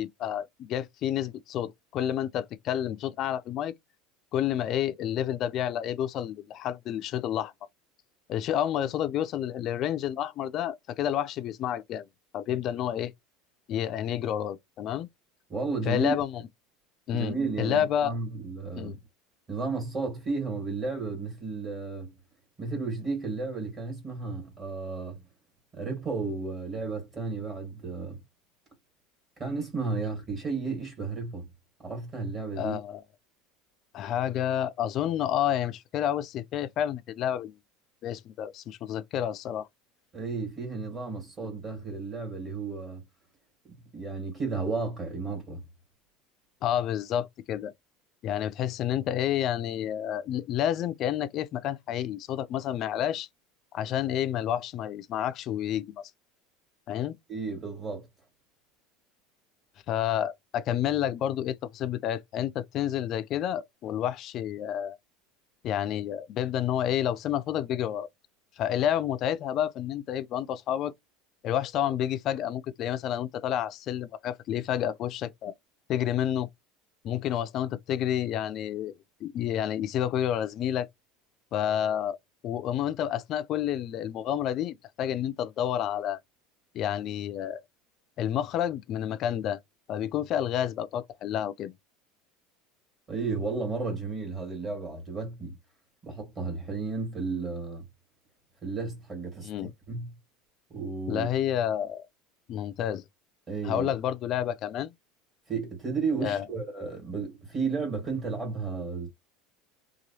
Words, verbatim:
يبقى جاب فيه نسبة صوت، كل ما انت بتتكلم بصوت اعلى في المايك كل ما ايه الليفل ده بيعلى، ايه بيوصل لحد الشريط الاحمر. الشيء اول ما صوتك بيوصل لل- للرينج الاحمر ده فكده الوحش بيسمعك جامد، فبيبدا ان هو ايه ي- يعني يجري وراك. تمام. واو فهي جميل. لعبه مم... مم. جميل يعني اللعبه نظام ال- مم. نظام الصوت فيها باللعبة مثل مثل وش ذيك اللعبة اللي كان اسمها آه ريبو. لعبة ثانية بعد آه كان اسمها يا أخي شيء يشبه ريبو. عرفتها اللعبة ذي؟ آه حاجه اظن اه يعني مش فاكرها أوي، بس في فعلا كانت لعبه بال- بالاسم ده بس مش متذكرها الصراحه. اي فيها نظام الصوت داخل اللعبة اللي هو يعني كذا واقعي مرة. اه بالظبط كده. يعني بتحس ان انت ايه يعني آه، ل- لازم كانك ايه في مكان حقيقي، صوتك مثلا ما يعلاش عشان ايه ما الوحش ما يسمعكش ويجي مثلا. فاهم. اي بالضبط. فاكمل لك برضو ايه التفاصيل بتاعتها. انت بتنزل زي كده والوحش يعني بيبدا ان هو ايه لو سمع صوتك بيجري وراك. فاللعبه متعتها بقى في ان انت ايه بتبقى انت واصحابك. الوحش طبعا بيجي فجاه، ممكن تلاقيه مثلا وانت طالع على السلم او حاجه فتلاقيه فجاه في وشك فتجري منه. ممكن هو اثناء وانت بتجري يعني يعني يسيبك ويجري ورا زميلك. ف و- وانت اثناء كل المغامره دي بتحتاج ان انت تدور على يعني المخرج من المكان ده، فبيكون في الغاز بقى بتقعد تحلها وكده. اي والله مرة جميل، هذه اللعبة عجبتني. بحطها الحين في ال في الليست حقت ستيم. مم. و لا هي ممتازه. هقول اي لك برضو لعبه كمان. في تدري وش آه، ب- في لعبة كنت ألعبها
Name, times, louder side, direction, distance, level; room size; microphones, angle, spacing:
voice 1, 0.0-3.7 4.3-7.5 8.3-12.1 12.3-13.1 13.7-15.1 15.9-16.4 17.1-18.2 18.8-19.0 32.6-33.0 33.9-37.5 38.0-39.7 41.4-41.5 46.6-47.7 48.2-53.3 53.7-56.0 56.9-57.2 59.9-65.0 65.6-68.1 68.6-70.9 71.4-75.5 75.9-76.5 77.0-78.9 79.2-80.9 81.5-82.2 82.4-86.2 86.7-87.6 88.2-89.6 89.9-91.7 99.4-99.7 101.1-102.1 102.5-103.0 103.6-104.9 106.2-106.5, left 10 dB, 45° left, 0.4 m, -29 dB
voice 2, 15.5-16.1 17.1-19.0 19.5-22.1 22.6-25.2 25.7-28.2 29.4-31.5 31.8-32.8 40.1-43.0 43.9-45.6 57.3-58.1 93.1-95.6 96.0-97.8 98.6-100.1 100.7-101.3 103.5-103.9 105.5-109.1, right 4 dB, 25° right, 1.5 m, -33 dB
3.0 x 2.2 x 2.7 m
supercardioid pair, 140°, 0 cm